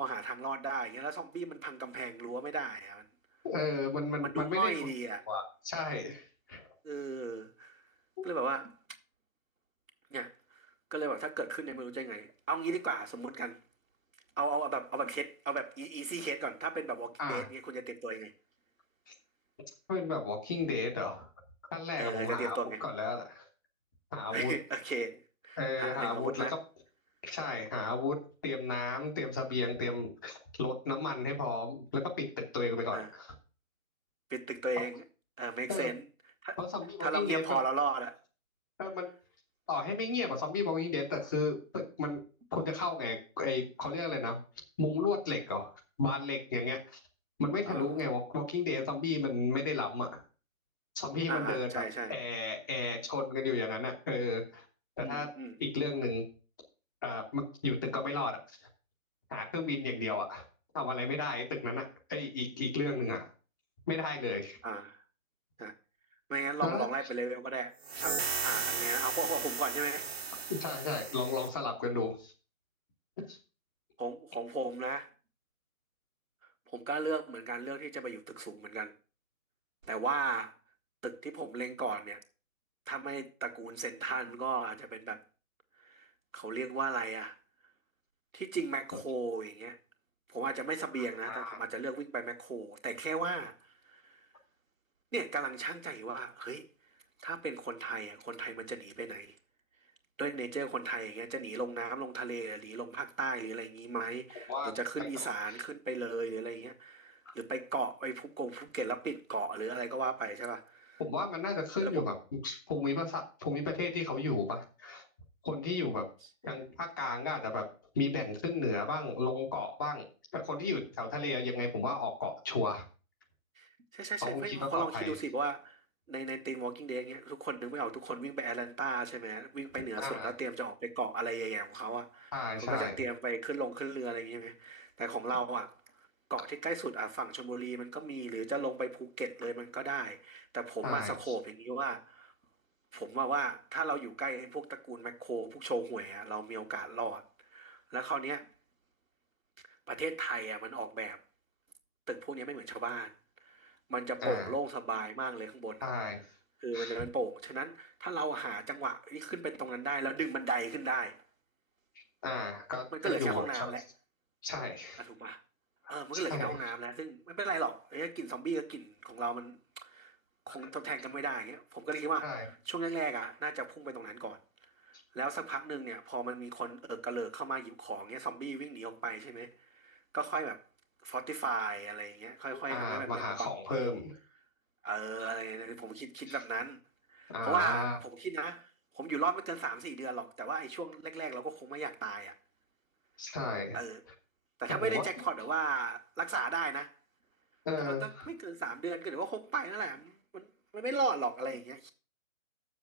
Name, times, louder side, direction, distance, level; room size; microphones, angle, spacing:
voice 1, 0.0-3.0 4.2-5.2 6.8-7.8 8.2-8.7 10.1-10.3 10.9-13.6 14.4-18.3 22.0-22.8 24.3-26.5 32.9-33.1 34.3-35.0 35.4-36.0 36.4-36.6 37.0-38.2 47.7-47.9 51.3-52.1 55.0-55.6 64.6-65.0 65.6-65.7 66.3-67.7 68.0-70.1 74.0-75.1 76.7-78.9 79.9-80.5 81.0-82.2 82.9-85.2 85.8-86.1 86.3-87.3 88.3-89.8 90.3-93.5 93.9-94.0 95.1-96.7 97.2-99.3 100.2-111.0 111.8-112.0 123.6-125.8 126.1-135.7 136.3-142.3 142.9-147.3 147.5-148.5 149.9-151.2 152.1-153.1 153.5-155.8 156.6-161.2 162.9-163.8 165.0-165.4 165.9-170.1 170.5-174.4 175.1-179.5 179.8-180.6 181.0-184.0 184.8-186.8 187.1-188.7 188.9-192.3 193.7-194.0 194.6-196.9 197.9-200.5 200.7-201.9, right 4 dB, 70° right, 1.7 m, -36 dB
voice 2, 3.4-4.7 5.3-6.7 17.2-17.5 19.9-21.3 21.7-23.4 24.1-24.5 25.6-26.6 27.2-28.2 28.4-31.8 32.2-32.3 32.5-33.3 35.7-35.9 36.6-37.4 38.8-39.1 39.7-42.2 42.5-44.4 44.8-45.7 46.0-47.0 47.4-50.2 50.9-51.7 52.1-54.6 55.0-55.3 55.6-56.2 57.0-58.3 59.3-60.4 60.7-63.2 63.9-64.6 66.6-66.9 70.6-72.3 73.3-73.4 91.3-91.6 104.5-104.7 105.5-105.6 107.3-107.4 111.0-112.1 112.4-115.0 115.4-116.0 116.4-117.6 117.9-120.0 120.3-122.8 124.2-125.1 130.0-130.3 132.3-132.9 140.8-141.3 154.2-154.5 155.8-156.2 156.7-157.0 162.2-163.7 164.4-165.0 165.8-166.5 170.5-170.7 172.2-172.4 182.7-184.1 186.3-186.4 187.3-188.0 193.2-193.8 194.7-195.0 197.6-198.3, left 3 dB, 15° left, 1.0 m, -34 dB
sound 1, 67.8-71.5, right 5 dB, 50° right, 1.2 m, -35 dB
7.1 x 6.6 x 7.8 m
figure-of-eight pair, 150°, 41 cm